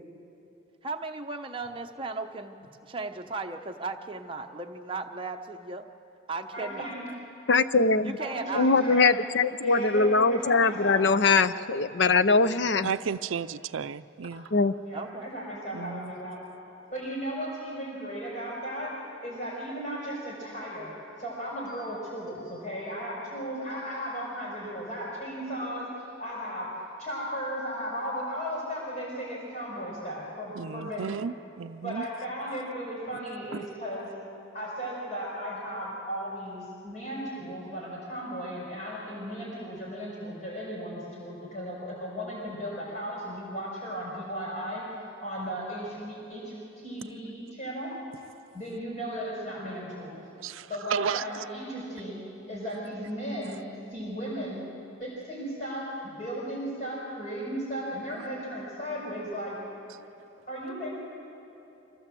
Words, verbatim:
How many women on this panel can change a tire? Because I cannot. Let me not lie to you. I cannot. I can. You can. I haven't had to change one in a long time, but I know how. But I know how. I can change a tire. Yeah. Mm. Okay. But you know what's even great about that is that even not just a tire. So I'm a girl of tools, okay? I have tools. I, I have all kinds of tools. I have chainsaws. I have choppers. I have all the all the stuff that they say is cowboy stuff for, mm-hmm. for men. Mm-hmm. But I found it really funny is because I said that I have all these man tools, but I'm a tomboy, and, and I don't think man tools are man tools. They're anyone's tools, because a, if a woman can build a house and you watch her on D I Y on the H T V channel, then you know that it's not man tools. But what I find interesting is that these men see women fixing stuff, building stuff, creating stuff, and their head turns sideways like, are you married?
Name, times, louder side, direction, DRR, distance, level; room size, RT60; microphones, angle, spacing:
voice 1, 0.8-2.6 2.8-5.9 6.3-6.9 8.0-8.7 14.9-15.3, right 3 dB, 25° right, 4 dB, 0.9 m, -36 dB
voice 2, 6.5-7.0 8.2-9.2 9.6-11.1 14.9-16.4 16.9-18.9 19.2-25.9 26.2-26.7 27.0-31.2 31.8-34.1 34.5-44.9 45.2-47.9 48.5-50.2 50.7-53.6 53.9-54.7 55.0-59.6 60.5-60.9, equal, 35° left, -5 dB, 5.2 m, -36 dB
voice 3, 7.5-8.2 8.5-12.9 14.5-14.7, left 4 dB, 60° left, 13 dB, 0.6 m, -22 dB
voice 4, 12.8-14.5 15.7-16.1 30.5-32.0 33.5-33.7 50.4-51.4 53.4-53.6 59.9-60.0, right 7 dB, 85° right, 11 dB, 0.4 m, -33 dB
25.5 x 16.0 x 7.7 m, 3.0 s
head